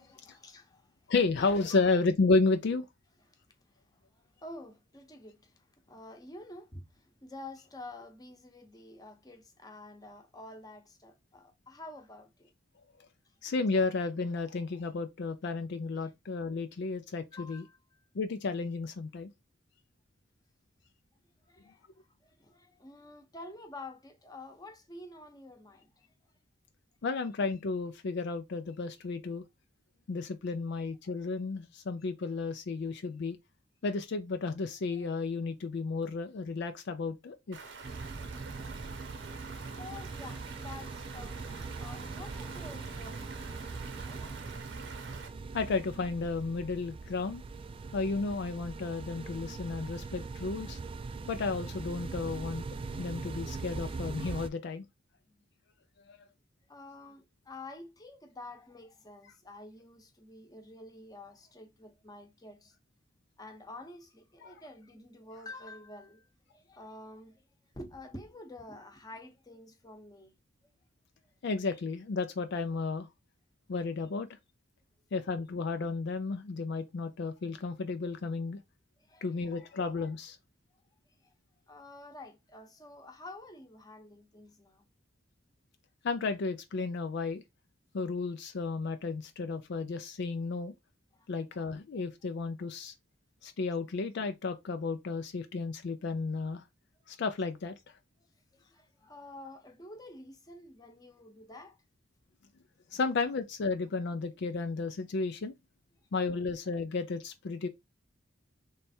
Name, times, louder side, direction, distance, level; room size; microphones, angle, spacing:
voice 1, 0.0-1.1 1.4-1.8 3.3-3.4 3.7-12.5 15.9-16.1 17.3-17.8 21.5-21.8 22.2-26.1 38.5-38.8 39.5-44.2 53.0-53.1 55.3-55.5 56.7-62.8 63.4-67.5 67.7-70.3 79.0-79.7 81.2-81.3 81.7-84.8 91.1-91.3 98.5-101.8, left 2 dB, 20° left, 0.9 m, -49 dB
voice 2, 1.1-2.8 13.4-17.6 18.1-19.3 27.0-29.4 30.1-33.4 33.8-37.6 45.5-47.4 47.9-50.8 51.3-52.7 53.0-54.9 56.1-56.3 64.4-64.6 71.4-73.1 73.7-74.3 75.1-78.6 79.2-80.4 86.0-87.4 87.9-90.7 91.3-92.9 93.4-96.6 97.1-97.7 102.9-105.5 106.1-107.7, left 3 dB, 65° left, 0.4 m, -32 dB
Stream, 37.5-45.3, right 4 dB, 70° right, 0.8 m, -47 dB
sound 1, 37.8-54.5, right 4 dB, 30° right, 0.3 m, -41 dB
3.3 x 3.2 x 4.3 m
head